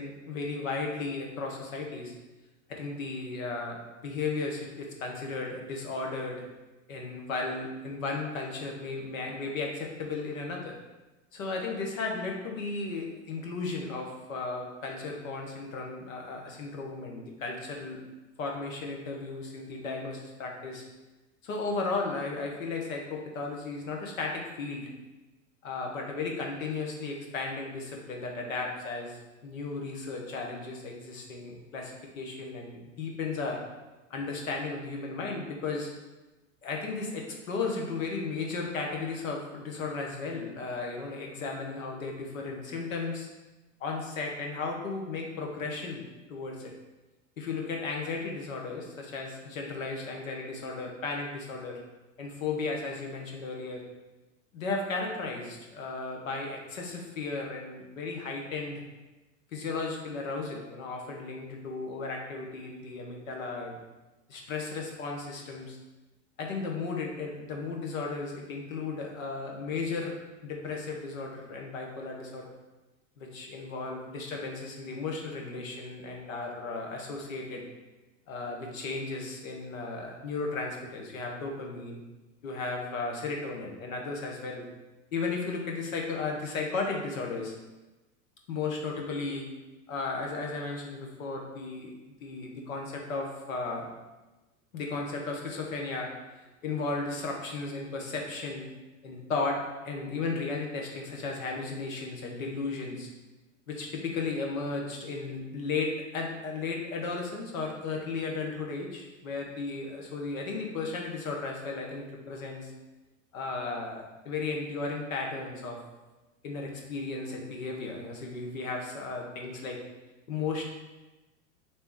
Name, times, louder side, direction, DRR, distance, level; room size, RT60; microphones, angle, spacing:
voice 1, 0.0-2.1 2.7-6.4 6.9-10.8 11.3-18.0 18.4-20.8 21.4-24.9 25.6-33.6 34.1-35.9 36.6-43.3 43.8-46.7 47.4-51.8 52.2-53.8 54.5-58.8 59.5-63.8 64.3-65.8 66.4-70.2 70.4-72.5 73.2-77.6 78.3-82.0 82.4-84.7 85.1-87.5 88.5-89.5 89.9-91.9 92.2-93.9 94.7-98.7 99.0-103.1 103.7-112.7 113.3-115.8 116.4-119.8 120.3-120.6, left 3 dB, 85° left, 1 dB, 1.1 m, -35 dB
3.3 x 3.0 x 4.6 m, 1.1 s
hypercardioid pair, 110°, 39 cm